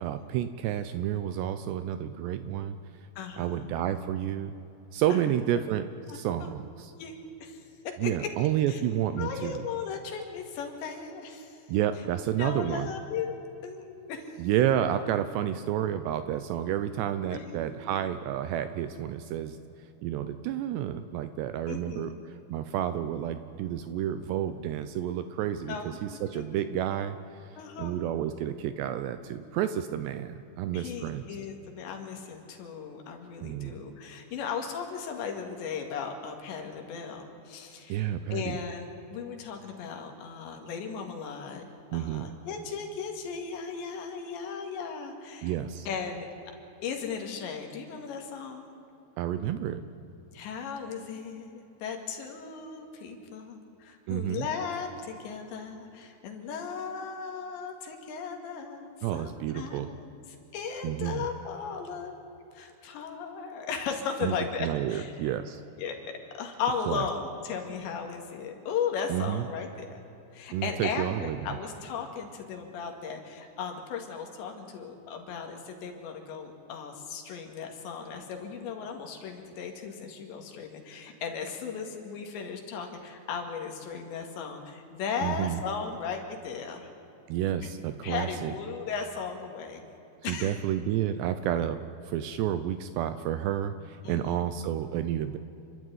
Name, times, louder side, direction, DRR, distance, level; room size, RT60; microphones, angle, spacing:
voice 1, 0.0-2.8 3.4-4.5 4.9-5.9 6.1-6.9 8.0-9.6 11.7-12.9 14.4-19.6 20.0-27.2 27.8-31.2 33.4-33.8 37.9-38.6 41.9-42.3 45.4-45.9 49.2-49.8 54.1-54.5 59.0-60.0 60.8-61.3 64.2-64.3 64.6-65.6 66.9-67.1 69.1-69.5 70.5-71.6 85.2-85.6 87.3-88.5 90.2-95.4, right 11 dB, 80° right, 11 dB, 2.6 m, -30 dB
voice 2, 3.2-3.7 5.1-5.2 6.1-6.5 7.0-7.2 7.4-7.6 8.0-8.1 8.7-8.8 9.2-11.6 12.4-13.3 13.6-14.3 17.3-17.8 21.7-22.1 25.7-26.7 27.6-28.0 30.7-41.6 41.9-45.5 45.9-46.3 46.8-48.7 50.3-60.1 60.5-62.1 62.5-65.3 65.8-70.0 70.3-86.9 88.0-89.8 90.2-90.6 94.0-94.4, left 6 dB, 70° left, 3 dB, 4.2 m, -36 dB
29.0 x 12.5 x 9.5 m, 2.9 s
omnidirectional pair, 5.4 m